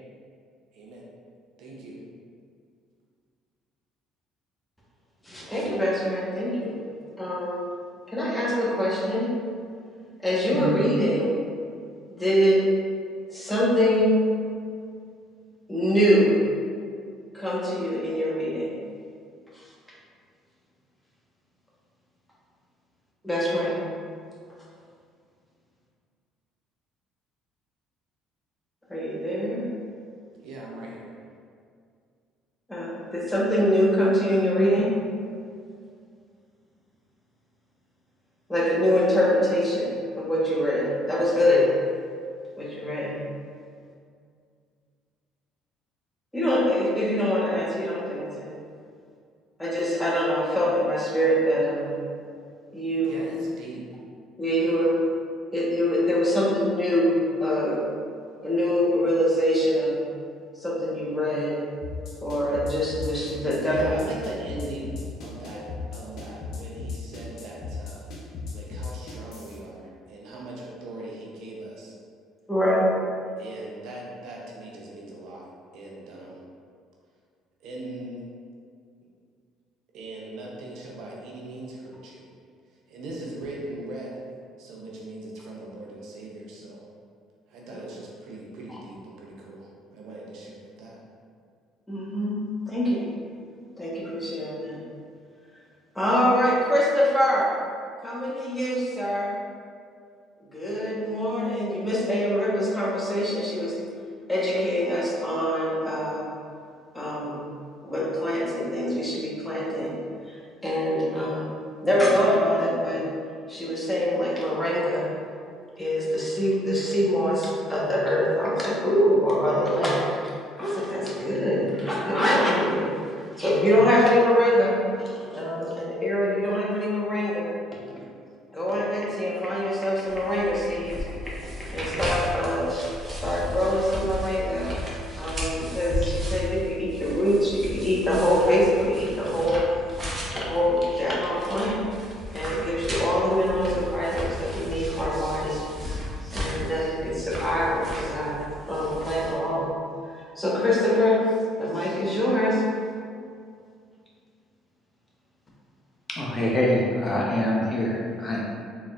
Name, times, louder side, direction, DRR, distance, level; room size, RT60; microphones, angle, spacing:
voice 1, 0.7-1.1 1.6-2.0 30.4-31.2 53.1-53.9 54.6-54.8 63.6-68.1 68.5-71.9 73.4-75.5 75.7-76.4 77.6-78.3 79.9-82.3 82.9-84.2 84.6-86.9 87.5-91.0, right 2 dB, 70° right, -3 dB, 0.8 m, -40 dB
voice 2, 5.2-6.8 7.2-7.6 8.1-9.3 10.2-11.3 12.1-12.6 13.3-14.2 15.7-16.4 17.3-18.7 19.5-19.7 23.2-23.8 28.9-29.7 32.7-34.9 38.5-41.6 42.6-43.2 46.3-48.5 49.6-52.0 52.7-53.2 54.4-54.9 55.5-57.1 57.4-57.8 58.4-60.0 60.5-61.6 62.2-63.8 72.5-72.9 87.7-87.8 88.7-88.8 91.9-93.1 93.8-94.8 95.9-97.5 98.0-99.3 100.5-103.7 104.3-106.2 106.9-107.4 107.8-110.0 110.2-111.5 111.8-113.0 113.5-115.1 115.8-120.3 120.6-127.8 128.5-139.6 140.0-142.0 142.3-148.4 148.7-149.7 150.1-151.2 151.6-152.6, equal, 5° left, -6 dB, 1.2 m, -24 dB
sound 1, 61.8-69.6, left 4 dB, 65° left, 0.8 m, -35 dB
sound 2, 130.1-149.3, left 1 dB, 30° right, 1.1 m, -35 dB
voice 3, 156.1-158.4, left 1 dB, 30° left, -4 dB, 1.0 m, -25 dB
4.0 x 3.8 x 2.5 m, 2.2 s
supercardioid pair, 75°, 0 cm